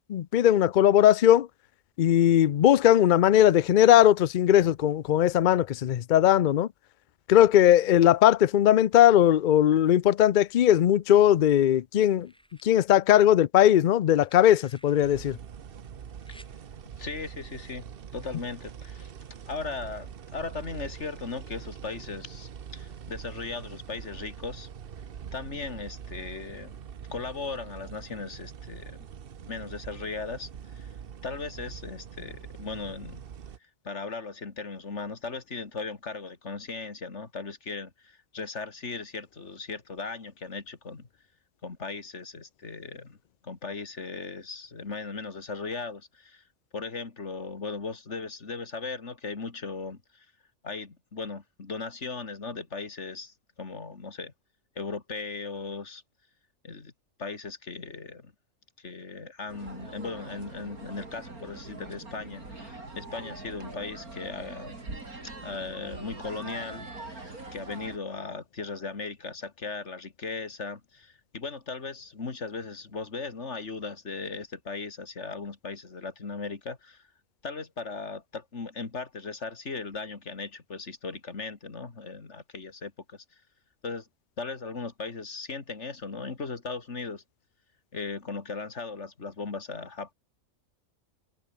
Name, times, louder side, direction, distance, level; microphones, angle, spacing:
voice 1, 0.1-1.5 2.0-6.7 7.3-12.3 12.6-15.4, left 11 dB, 80° left, 0.4 m, -19 dB
sound 1, 11.0-11.6 12.2-12.9 14.0-15.3 16.2-16.5 17.9-18.1, equal, 5° left, 4.7 m, -57 dB
sound 2, 15.0-33.6, right 8 dB, 45° right, 0.9 m, -43 dB
voice 2, 17.0-19.1 19.5-24.7 25.3-26.7 27.1-29.0 29.4-30.5 30.7-30.9 31.2-33.2 33.8-41.1 41.6-43.2 43.4-46.4 46.7-50.3 50.6-54.3 54.8-56.0 56.6-56.9 57.2-58.3 58.8-64.8 65.2-77.0 77.4-83.2 83.8-84.1 84.4-87.2 87.9-90.1, left 4 dB, 50° left, 2.7 m, -37 dB
sound 3, 59.5-68.0, right 2 dB, 85° right, 5.4 m, -42 dB
omnidirectional pair, 1.5 m